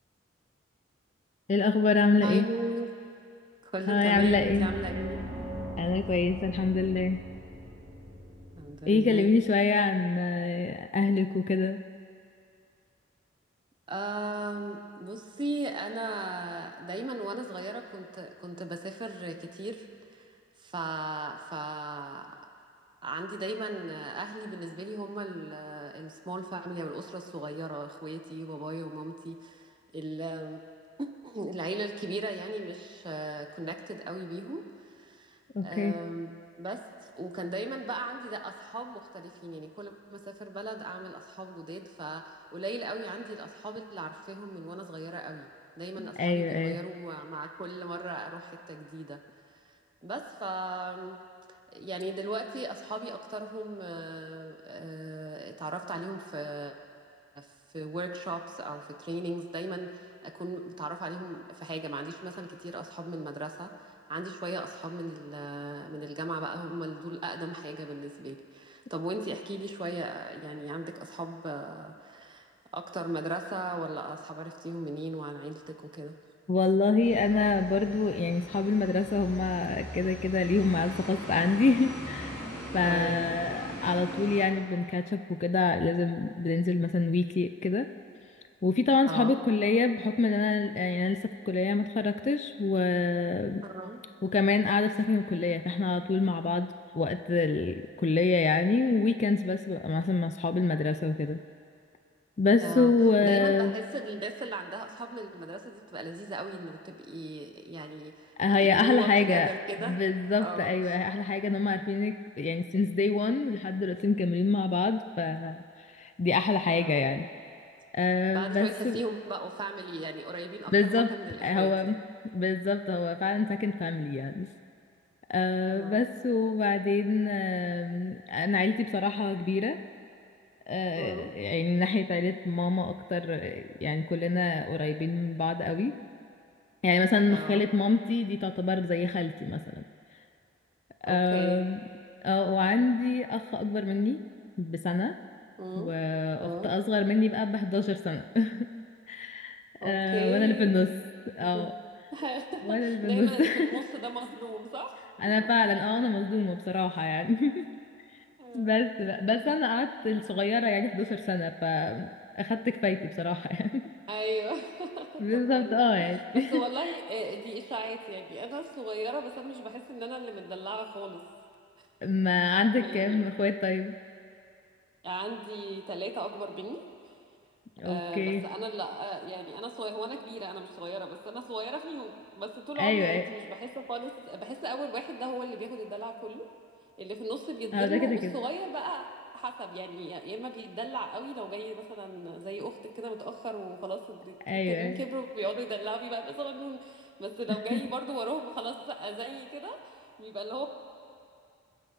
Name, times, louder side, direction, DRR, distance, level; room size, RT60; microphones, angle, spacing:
voice 1, 1.5-2.5 3.9-4.7 5.8-7.2 8.9-11.8 35.5-36.0 46.0-46.8 76.5-82.5 82.7-87.9 88.6-93.6 94.2-96.7 96.9-101.4 102.4-103.7 108.4-109.5 109.8-115.6 115.9-117.3 117.9-119.0 120.7-121.1 121.4-122.0 122.3-124.5 125.3-129.8 130.7-136.0 136.8-139.8 141.0-141.8 142.2-144.2 144.6-145.2 145.8-148.7 149.1-149.6 149.8-150.9 151.4-151.7 152.6-153.7 155.2-157.6 158.5-162.1 162.4-163.9 165.2-166.6 172.0-173.9 177.8-178.4 182.8-183.2 187.7-188.3 194.5-195.0 197.5-197.8, left 4 dB, 35° left, 10 dB, 0.3 m, -27 dB
voice 2, 2.2-2.9 3.6-5.2 8.6-9.3 13.9-20.3 20.6-22.3 23.0-30.6 31.0-34.7 35.0-36.8 37.1-42.2 42.5-45.5 45.8-49.2 49.5-49.6 50.0-51.2 51.5-56.7 57.4-57.5 57.7-76.1 82.8-83.4 83.7-83.9 89.0-89.4 93.6-94.0 102.6-102.9 103.2-108.3 108.6-110.0 110.4-111.2 116.7-117.1 118.3-122.0 125.7-126.0 130.9-131.3 137.3-137.7 141.1-141.6 145.6-145.9 146.4-146.7 149.8-150.7 151.5-151.7 152.1-155.0 158.4-158.8 164.1-166.1 166.3-171.2 172.7-173.2 175.0-176.8 177.8-186.5 187.0-189.1 189.3-194.4 194.7-200.7, right 2 dB, 25° right, 6 dB, 0.8 m, -37 dB
Gong, 4.1-9.4, equal, 65° right, 4.5 m, -39 dB
sound 1, 77.0-84.4, equal, 15° left, 3.1 m, -40 dB
28.0 x 10.0 x 4.0 m, 2.4 s
head